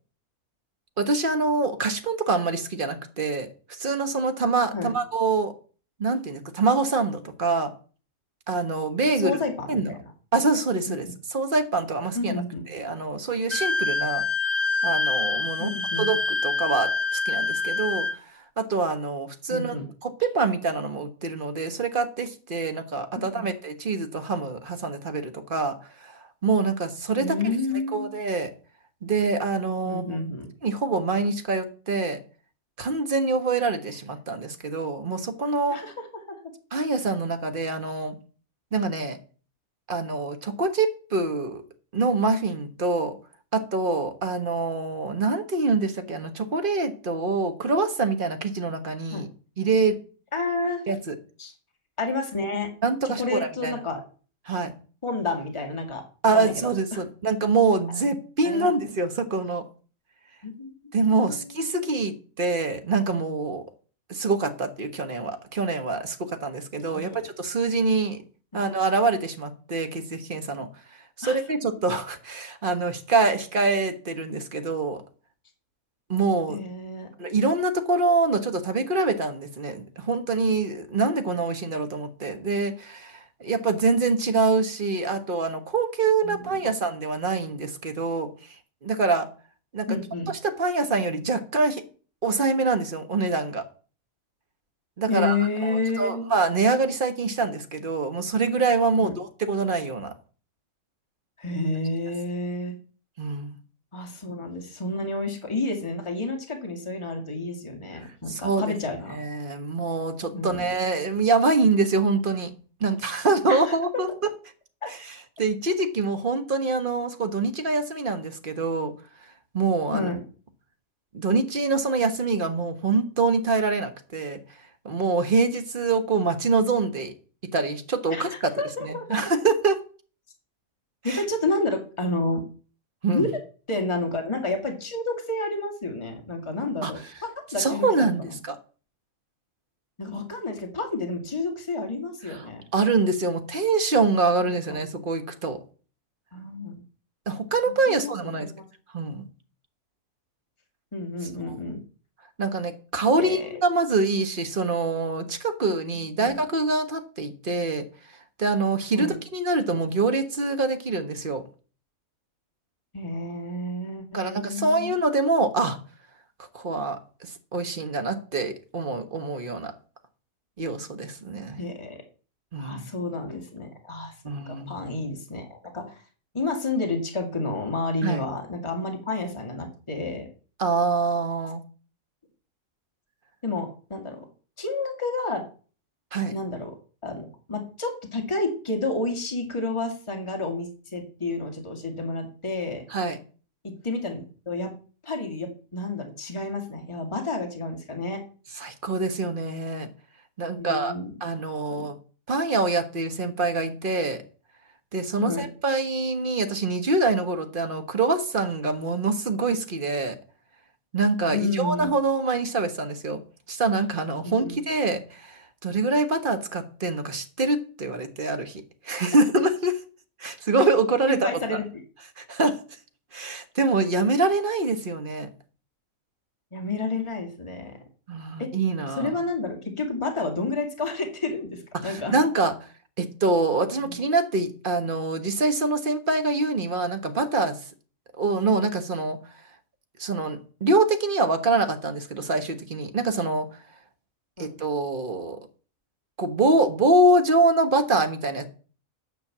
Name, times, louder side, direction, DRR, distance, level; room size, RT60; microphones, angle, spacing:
voice 1, 1.0-5.5 6.0-7.7 8.5-9.4 9.7-9.9 10.3-11.0 11.3-12.3 12.7-14.2 14.8-15.7 16.0-18.1 18.6-19.7 20.0-25.8 26.0-27.4 27.9-28.5 29.0-30.0 30.6-32.2 32.8-35.8 36.7-38.1 38.7-39.2 39.9-41.6 41.9-43.2 43.5-49.3 49.6-50.0 50.9-51.1 52.8-53.8 54.5-54.7 56.2-59.6 60.9-63.6 64.1-68.2 68.5-70.7 71.2-75.0 76.1-76.6 77.2-88.3 88.8-89.3 89.7-89.9 90.4-91.8 92.2-93.6 95.0-95.4 95.6-100.1 103.2-103.6 108.3-108.7 109.1-112.5 112.8-114.1 114.9-115.0 115.4-118.9 119.5-120.1 121.1-124.4 124.8-127.1 127.5-128.5 128.8-129.8 131.1-131.2 133.0-133.3 136.8-136.9 137.6-138.6 142.3-142.4 142.7-145.6 147.3-148.5 148.9-149.3 151.5-151.6 152.4-157.8 158.4-161.4 164.1-165.8 166.5-169.7 170.6-171.6 172.5-172.9 174.2-174.8 178.0-178.2 180.6-181.6 186.1-186.3 192.9-193.2 198.5-199.9 200.4-200.9 201.2-202.0 202.3-204.2 204.9-210.2 210.9-213.2 213.5-219.8 220.2-221.3 222.2-222.6 223.1-225.3 228.1-229.1 231.7-232.5 233.0-237.5 238.2-239.2 240.0-243.5 244.4-245.4 246.2-248.5, right 3 dB, 40° right, 8 dB, 1.4 m, -25 dB
voice 2, 9.2-10.0 10.9-11.1 12.1-12.6 15.6-16.1 19.5-19.8 23.1-23.5 27.2-28.1 29.8-30.5 35.7-35.9 36.3-36.4 49.1-49.2 50.3-50.8 51.4-51.5 52.0-52.7 53.0-54.0 55.0-56.0 56.3-57.0 58.4-58.7 60.4-61.3 61.7-62.0 66.9-67.2 68.5-68.6 71.2-71.4 76.5-77.1 86.2-86.7 89.9-90.3 95.1-96.3 99.0-99.1 101.4-102.7 103.9-109.2 110.3-110.8 113.5-114.0 114.8-114.9 119.9-120.2 128.1-129.2 131.0-132.4 133.0-133.3 133.7-138.3 140.0-142.6 144.4-144.8 146.3-146.8 147.9-148.6 150.9-151.8 153.2-153.5 155.9-156.3 158.9-159.1 162.9-164.9 171.6-172.0 172.6-174.1 174.5-176.0 176.3-180.3 183.4-184.3 184.6-185.4 186.3-186.7 187.0-192.8 193.6-194.7 195.0-198.2 200.6-201.2 201.7-201.9 205.2-205.5 211.3-211.9 214.2-214.6 221.1-221.7 226.5-227.7 228.4-228.5 229.0-232.1 233.8-234.0 244.4-244.5, left 3 dB, 20° left, 3 dB, 1.9 m, -30 dB
Wind instrument woodwind instrument, 13.5-18.2, left 3 dB, 55° left, 1.5 m, -26 dB
9.5 x 6.3 x 7.3 m, 0.39 s
omnidirectional pair, 1.4 m